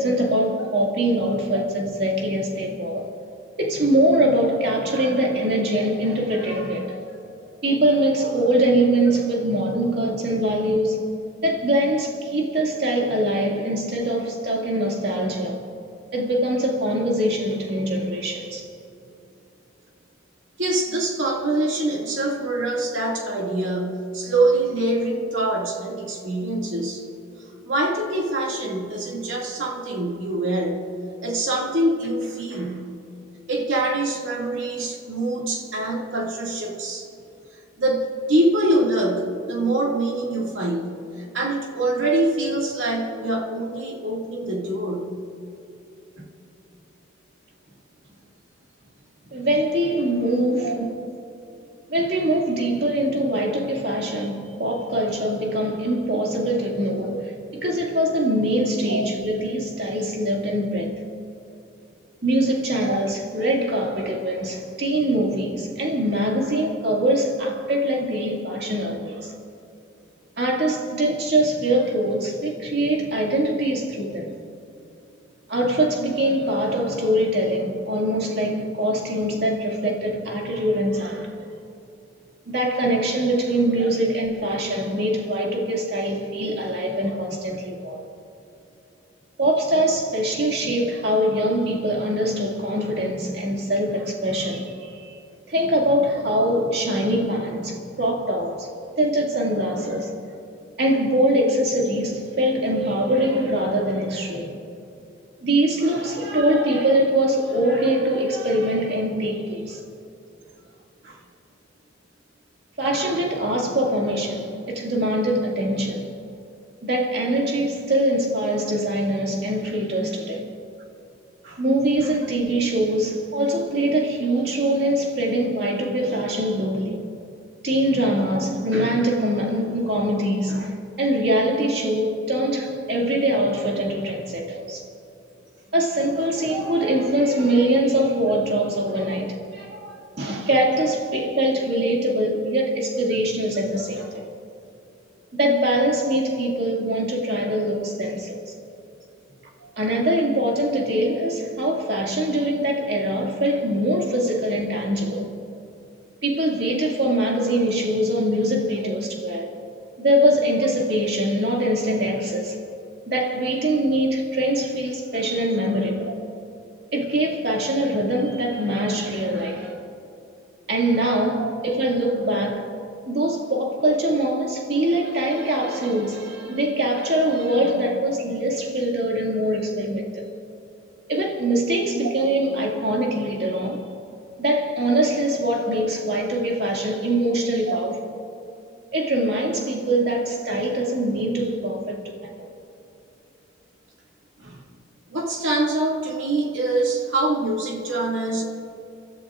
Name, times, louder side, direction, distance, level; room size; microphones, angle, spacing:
voice 1, 0.0-3.1 3.6-7.0 7.6-11.0 11.4-15.6 16.1-18.7 32.5-32.7 49.3-50.8 51.9-57.2 57.6-60.9 62.2-69.3 70.4-74.3 75.5-81.3 82.5-88.0 89.4-95.1 95.5-98.7 99.0-100.2 100.8-104.6 105.4-109.8 112.8-116.1 116.8-120.5 121.6-127.0 127.6-134.8 135.7-144.2 145.4-148.4 149.8-155.3 156.2-159.5 160.0-162.6 163.1-166.1 166.9-169.8 170.7-172.7 173.1-180.2 181.1-183.8 184.4-187.9 188.9-192.5, right 1 dB, 55° right, 2.2 m, -23 dB
voice 2, 20.6-27.0 27.6-30.8 31.2-32.9 33.5-37.1 37.8-40.9 41.2-45.1 46.2-46.3 50.6-50.8 58.9-59.0 62.8-63.0 111.0-111.2 121.4-121.6 149.6-149.7 171.4-171.5 187.7-187.8 194.4-194.6 195.1-198.4, right 2 dB, 75° right, 2.2 m, -24 dB
29.5 x 13.0 x 2.5 m
head